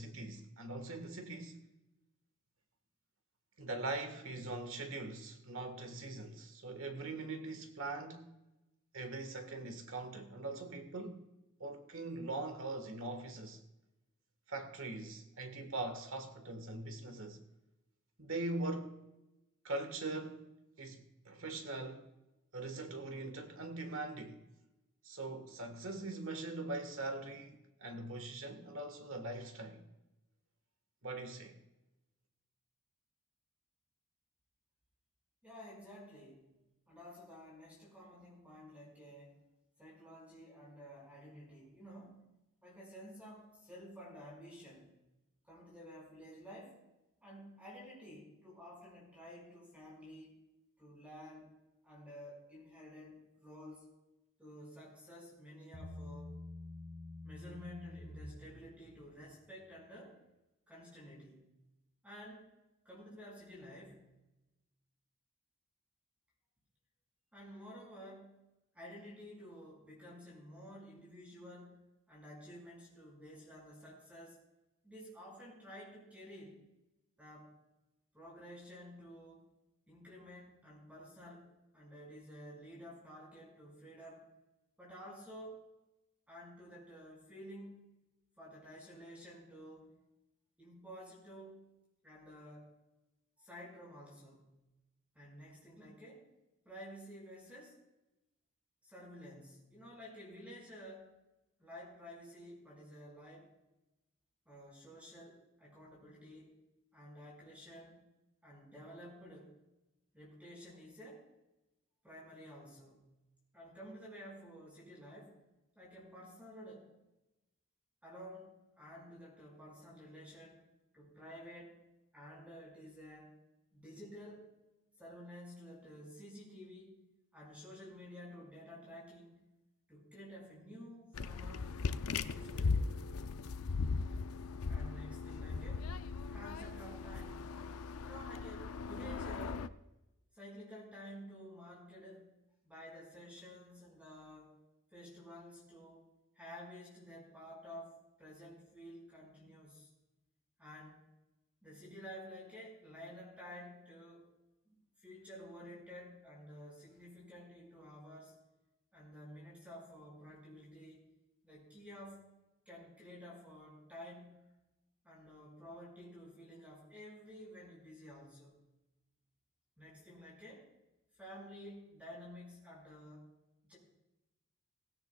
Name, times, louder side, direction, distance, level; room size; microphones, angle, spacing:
voice 1, 0.0-1.6 3.6-8.3 8.9-11.2 11.6-13.6 14.5-17.4 18.2-19.0 19.6-20.5 20.8-22.1 22.5-24.4 25.0-29.8 31.0-31.6, right 2 dB, 70° right, 1.5 m, -42 dB
voice 2, 35.4-36.6 36.9-39.4 39.8-42.2 42.6-44.9 45.4-46.8 47.2-50.3 50.8-51.5 51.8-53.9 54.4-56.3 57.2-60.2 60.7-61.4 62.0-62.5 62.9-64.1 67.3-68.3 68.7-74.4 74.8-76.6 77.2-77.5 78.1-79.4 79.9-81.5 81.7-84.2 84.8-85.8 86.3-87.8 88.4-89.9 90.6-91.6 92.0-92.8 93.4-94.6 95.1-96.3 96.7-97.8 98.8-101.1 101.6-103.5 104.5-106.5 106.9-108.0 108.4-109.5 110.1-111.3 112.0-113.1 113.5-115.4 115.8-116.9 118.0-120.6 120.9-121.8 122.1-123.4 123.7-124.5 125.0-127.0 127.3-129.5 129.9-131.7 132.3-133.0 134.7-135.9 136.3-137.7 138.0-139.6 140.3-142.3 142.6-144.6 144.9-146.1 146.3-149.9 150.6-151.0 151.6-154.3 154.7-158.4 158.9-161.0 161.4-162.2 162.7-164.4 165.0-168.5 169.8-170.6 171.1-173.3 173.6-173.8, equal, 5° right, 5.3 m, -52 dB
Bass guitar, 55.7-59.1, left 2 dB, 40° left, 5.7 m, -48 dB
sound 1, 131.1-139.7, left 4 dB, 85° left, 0.5 m, -38 dB
17.0 x 16.5 x 2.3 m
head